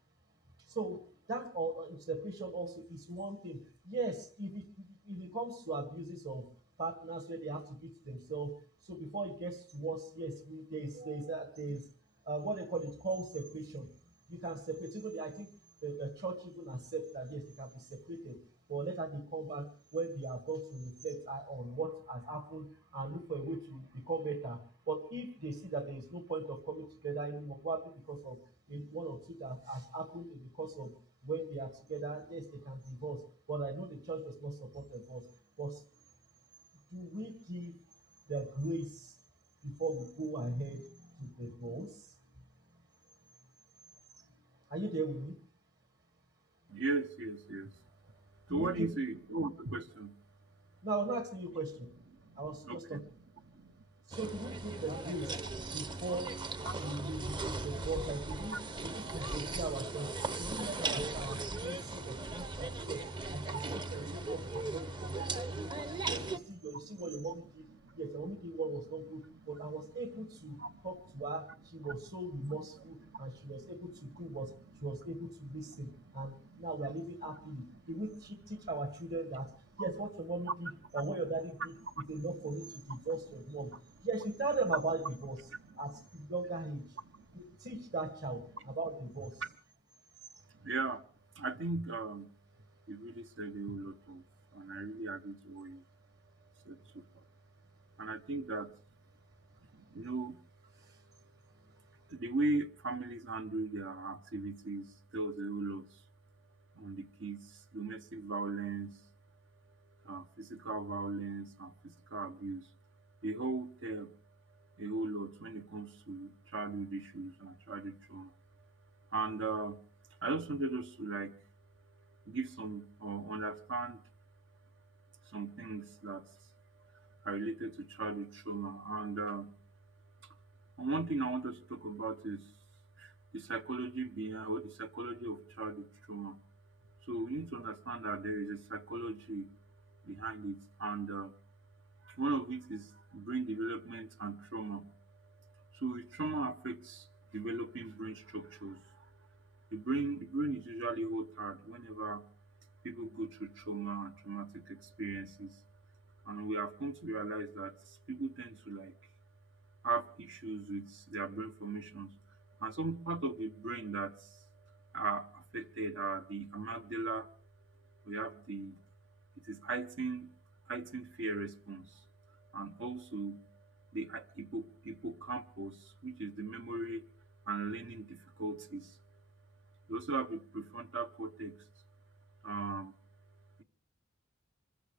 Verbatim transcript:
So that uh, separation also is one thing. Yes, if it, if it comes to abuses of partners where they have to beat themselves, so before it gets worse, yes, we, there's there's uh, there's uh, what they call it called separation. You can separate. Even the, I think the, the church even accept that yes, they can be separated, but later they come back when they have got to reflect uh, on what has happened and look for a way to become better. But if they see that there is no point of coming together anymore, probably because of in one or two that has happened because of when they are together, yes, they can divorce. But I know the church does not support divorce. But do we give the grace before we go ahead to divorce? Are you there with me? Yes, yes, yes. So Do you what do you give say? What was the question? now I'm not asking you a question. I was just Okay. talking. So do we give the grace before we divorce? Like do we do we prepare ourselves? Do we look at our, our relationship for the future? Because as you said, there is no point of going to divorce. You see, you see what your mommy did. Yes, your mommy did what was not good, but I was able to talk to her. She was so remorseful and she was able to do what she was able to listen. And now we are living happily. Do we te- teach our children that yes, what your mommy did or what your daddy did is enough for you to divorce your mom? Yes, you tell them about divorce at younger age. You teach that child about divorce. Yeah, I think um, you really said a whole lot of, and I really agree to what you said so far. And I think that you know the way families handle their activities tells a whole lot on the kids, domestic violence, uh, physical violence, and physical abuse. They all tell a whole lot when it comes to childhood issues and childhood trauma. And uh, I just wanted us to like give some or understand some things that are related to childhood trauma. And uh, and one thing I want us to talk about is the psychology behind or the psychology of childhood trauma. So we need to understand that there is a psychology behind it, and uh, one of it is brain development and trauma. So if trauma affects developing brain structures, the brain the brain is usually altered whenever people go through trauma and traumatic experiences. And we have come to realize that people tend to like have issues with their brain formations. And some part of the brain that are affected are the amygdala, we have the it is heightened heightened fear response, and also the hy- hippo, hippocampus, which is the memory and learning difficulties. We also have the prefrontal cortex, um,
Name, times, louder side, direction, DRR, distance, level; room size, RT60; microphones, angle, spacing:
voice 1, 0.7-3.6 3.9-6.4 6.8-8.5 8.8-11.8 12.3-13.9 14.3-15.5 15.8-18.4 18.7-24.6 24.9-28.4 28.7-30.9 31.2-35.3 35.6-35.8 36.9-37.7 38.3-39.2 39.6-41.9 44.7-45.4 48.5-48.9 50.8-51.9 52.4-53.0 54.1-55.4 55.7-56.3 56.8-58.6 58.8-60.1 60.4-65.7 66.0-67.7 68.0-70.6 70.8-74.5 74.8-79.5 79.8-81.7 82.1-83.7 84.0-85.4 85.8-86.8 87.3-89.4, right 3 dB, 55° right, 5 dB, 2.1 m, -39 dB
voice 2, 46.7-47.7 48.5-50.1 52.1-53.0 53.4-53.7 54.2-54.3 56.6-56.9 58.5-58.9 60.4-60.7 61.3-61.6 62.2-62.8 63.5-63.7 65.3-65.4 65.7-65.9 67.8-68.0 70.6-70.8 73.0-73.7 74.1-74.4 76.1-76.6 77.7-77.8 78.5-78.7 79.8-79.9 80.9-81.0 81.9-82.1 85.5-85.8 87.1-87.3 88.5-88.6 89.4-89.5 90.5-91.0 91.4-92.3 92.9-94.2 94.5-95.8 96.6-97.0 98.0-98.7 99.7-100.4 102.1-106.0 106.7-109.0 110.0-112.7 113.2-114.1 114.8-118.3 119.1-119.8 120.2-121.3 122.2-124.0 125.3-126.4 126.9-129.5 130.2-130.4 130.8-132.5 133.0-136.4 137.0-139.5 140.0-141.3 142.0-144.9 145.7-149.1 149.7-152.2 152.8-155.6 156.2-158.9 159.8-162.2 162.6-164.5 164.9-167.3 168.0-168.8 169.4-170.3 170.7-172.0 172.5-173.5 173.9-177.0 177.5-179.0 179.9-181.6 182.4-182.9, right 3 dB, 75° right, 9 dB, 0.9 m, -38 dB
sound 1, 54.1-66.4, right 3 dB, 25° right, 0.7 m, -38 dB
26.0 x 15.0 x 3.4 m, 0.39 s
head